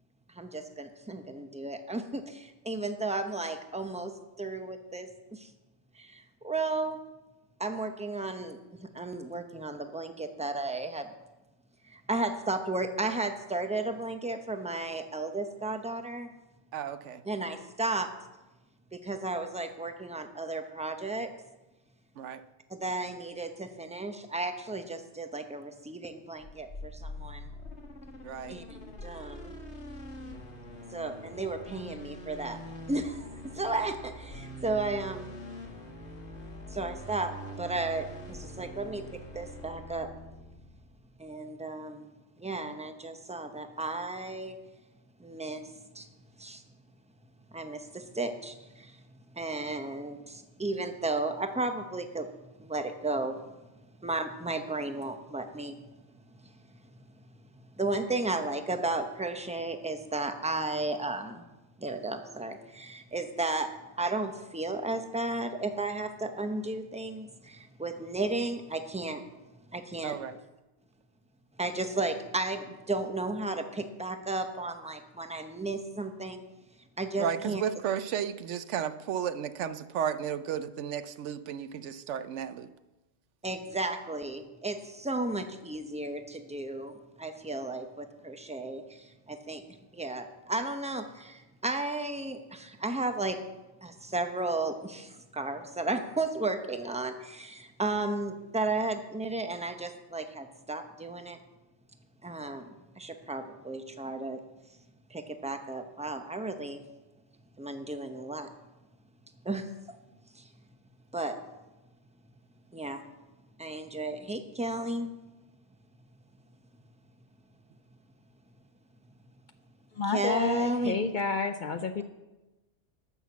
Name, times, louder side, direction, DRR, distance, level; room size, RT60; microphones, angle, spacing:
voice 1, 0.3-4.1 4.4-5.5 6.0-7.0 7.6-11.1 11.9-16.3 17.3-18.1 18.9-21.3 22.7-27.5 28.5-29.6 30.9-32.6 32.9-35.3 36.7-40.1 41.2-42.1 42.4-44.6 45.2-45.6 45.9-46.1 46.4-46.6 47.5-49.0 49.4-52.3 52.6-53.4 54.0-55.8 56.4-56.5 56.9-57.0 57.7-61.4 61.8-63.7 64.0-69.2 69.7-70.2 71.6-76.4 77.0-77.6 83.4-89.6 89.9-93.4 93.8-101.4 102.2-104.4 105.1-106.8 107.6-108.5 109.4-110.0 110.3-110.5 111.1-111.4 112.7-113.0 113.6-115.1 120.1-121.0, right 2 dB, 5° right, 7 dB, 0.6 m, -34 dB
voice 2, 16.7-17.2 22.2-22.4 28.2-28.6 70.0-70.4 77.2-82.7, right 8 dB, 80° right, 12 dB, 1.0 m, -33 dB
sound 1, 26.4-41.0, equal, 70° left, 2.0 m, -44 dB
voice 3, 120.0-122.0, left 5 dB, 55° left, 9 dB, 0.6 m, -29 dB
12.5 x 6.2 x 7.1 m, 1.1 s
omnidirectional pair, 1.2 m